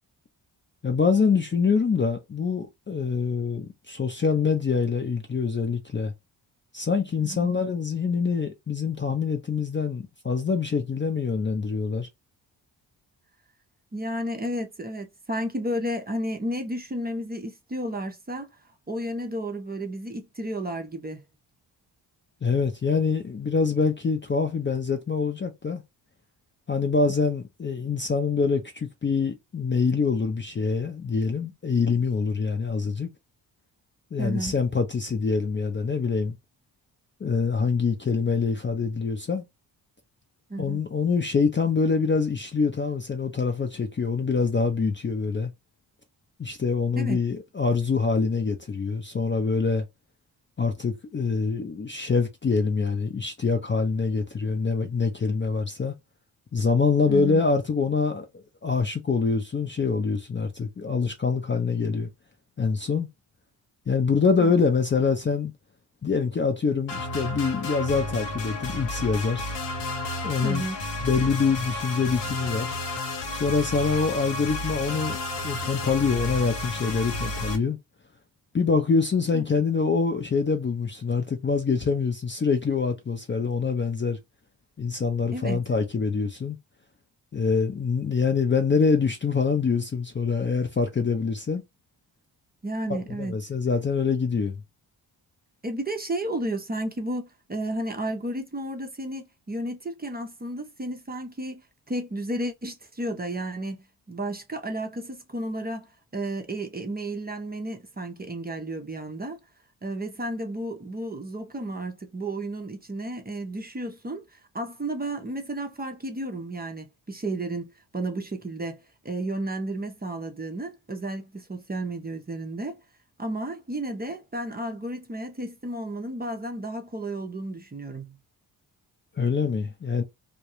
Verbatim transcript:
Ya bazen düşünüyorum da bu e, sosyal medya ile ilgili özellikle sanki insanların zihnini bizim tahmin ettiğimizden fazla bir şekilde mi yönlendiriyorlar? Yani evet evet sanki böyle hani ne düşünmemizi istiyorlarsa o yöne doğru böyle bizi ittiriyorlar gibi. Evet, yani biraz belki tuhaf bir benzetme olacak da hani bazen e, insanın böyle küçük bir meyli olur bir şeye diyelim, eğilimi olur yani azıcık. Hı Yani hı. sempatisi diyelim ya da ne bileyim e, hangi kelimeyle ifade ediliyorsa. Hı hı. Onu, onu şeytan böyle biraz işliyor, tamam mı? Seni o tarafa çekiyor. Onu biraz daha büyütüyor böyle. İşte onu Evet. bir arzu haline getiriyor. Sonra böyle artık e, şevk diyelim yani iştiyak haline getiriyor. Ne, ne kelime varsa. Zamanla Hı böyle hı. artık ona aşık oluyorsun. Şey oluyorsun artık. Alışkanlık haline geliyor en son. Yani burada da Hı öyle. hı. Mesela sen diyelim ki atıyorum işte bir yazar takip ettin. X yazar. Hı Onun hı. belli bir düşünce biçimi var. Sonra sana o algoritma onu pompalıyor, ona yakın şeyleri pompalıyor. Bir bakıyorsun sen kendini o şeyde bulmuşsun. Artık vazgeçemiyorsun. Sürekli o atmosferde ona benzer insanları falan Evet. takip ediyorsun. Ee, yani ben nereye düştüm falan diyorsun sonra eğer fark edebilirsen. Yani Fark evet. edemezsen zaten öyle gidiyor. E bir de şey oluyor sanki bu e, hani algoritma orada seni yönetirken aslında seni sanki tek düzeleştiriyor da yani başka alakasız konulara e, e, e, meyillenmeni sanki engelliyor bir anda. E, ve sen de bu bu zoka mı artık bu oyunun içine e, düşüyorsun. Aslında ben mesela fark ediyorum yani bir şeylerin bana bu şekilde e, yönlendirme sağladığını özellikle sosyal medya üzerinde. Ama yine de ben algoritmaya teslim olmanın bazen daha kolay olduğunu düşünüyorum. Öyle mi? Yani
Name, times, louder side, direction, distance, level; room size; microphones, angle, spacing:
voice 1, 0.8-6.1 6.7-12.1 22.4-25.8 26.7-33.1 34.1-36.3 37.2-39.4 40.6-45.5 46.4-49.8 50.6-55.9 56.5-62.1 62.6-63.1 63.9-65.5 66.0-69.4 70.2-70.7 71.0-72.7 73.3-75.2 75.4-77.8 78.5-84.2 84.8-86.6 87.3-91.6 93.2-94.6 129.2-130.0, left 5 dB, 25° left, 0.5 m, -25 dB
voice 2, 7.2-7.5 13.9-18.5 18.9-21.2 34.2-34.6 40.5-40.8 47.0-47.2 57.1-57.4 64.4-64.5 70.4-70.8 79.3-79.4 85.3-85.6 92.6-93.4 95.6-101.6 101.9-105.9 106.1-109.4 109.8-122.8 123.2-128.2, right 1 dB, 20° right, 0.6 m, -32 dB
sound 1, 66.9-77.6, left 2 dB, 65° left, 0.9 m, -32 dB
2.2 x 2.1 x 2.9 m
supercardioid pair, 40°, 49 cm